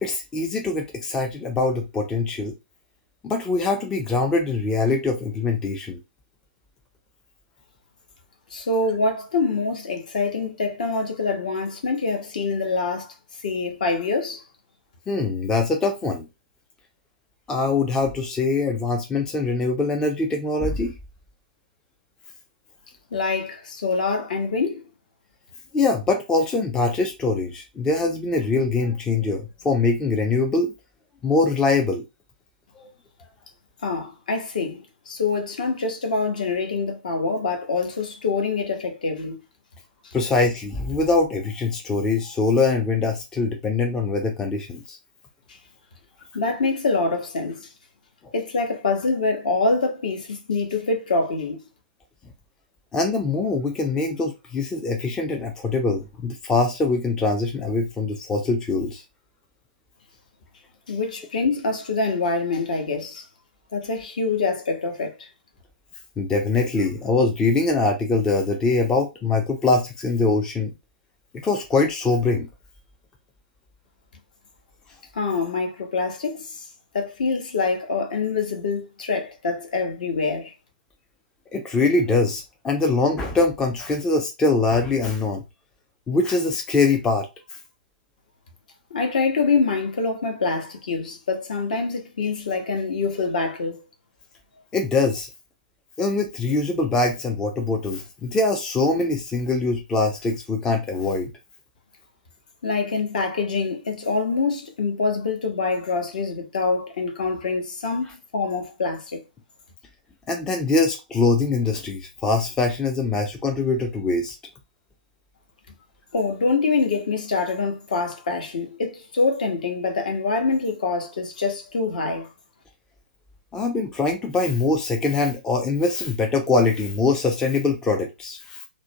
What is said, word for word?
It's easy to get excited about the potential, but we have to be grounded in reality of implementation. So, what's the most exciting technological advancement you have seen in the last, say, five years? Hmm, that's a tough one. I would have to say advancements in renewable energy technology. Like solar and wind? Yeah, but also in battery storage, there has been a real game changer for making renewable more reliable. Ah, I see. So, it's not just about generating the power but also storing it effectively. Precisely, without efficient storage, solar and wind are still dependent on weather conditions. That makes a lot of sense. It's like a puzzle where all the pieces need to fit properly. And the more we can make those pieces efficient and affordable, the faster we can transition away from the fossil fuels. Which brings us to the environment, I guess. That's a huge aspect of it. Definitely. I was reading an article the other day about microplastics in the ocean. It was quite sobering. Ah, microplastics. That feels like an invisible threat that's everywhere. It really does. And the long term consequences are still largely unknown, which is the scary part. I try to be mindful of my plastic use, but sometimes it feels like an youthful battle. It does. Even with reusable bags and water bottles, there are so many single use plastics we can't avoid. Like in packaging, it's almost impossible to buy groceries without encountering some form of plastic. And then there's clothing industries. Fast fashion is a massive contributor to waste. Oh, don't even get me started on fast fashion. It's so tempting, but the environmental cost is just too high. I've been trying to buy more secondhand or invest in better quality, more sustainable products.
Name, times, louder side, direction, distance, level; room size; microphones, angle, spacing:
voice 1, 0.0-2.5 3.2-6.0 15.1-16.3 17.5-20.9 25.7-30.7 31.2-32.0 32.8-32.9 40.1-45.0 52.9-59.0 66.2-70.7 71.4-72.5 81.5-85.4 86.1-87.3 94.7-95.3 96.0-101.3 110.3-114.4 123.5-128.7, left 3 dB, 10° left, 0.3 m, -23 dB
voice 2, 8.5-13.1 13.4-14.4 23.1-24.9 33.8-39.4 40.0-40.1 46.3-47.7 48.3-51.6 60.9-63.2 63.7-65.3 75.1-76.6 76.9-80.5 88.9-93.8 102.6-109.2 116.1-122.3, left 4 dB, 55° left, 0.7 m, -25 dB
2.4 x 2.1 x 2.7 m
figure-of-eight pair, 115°, 5 cm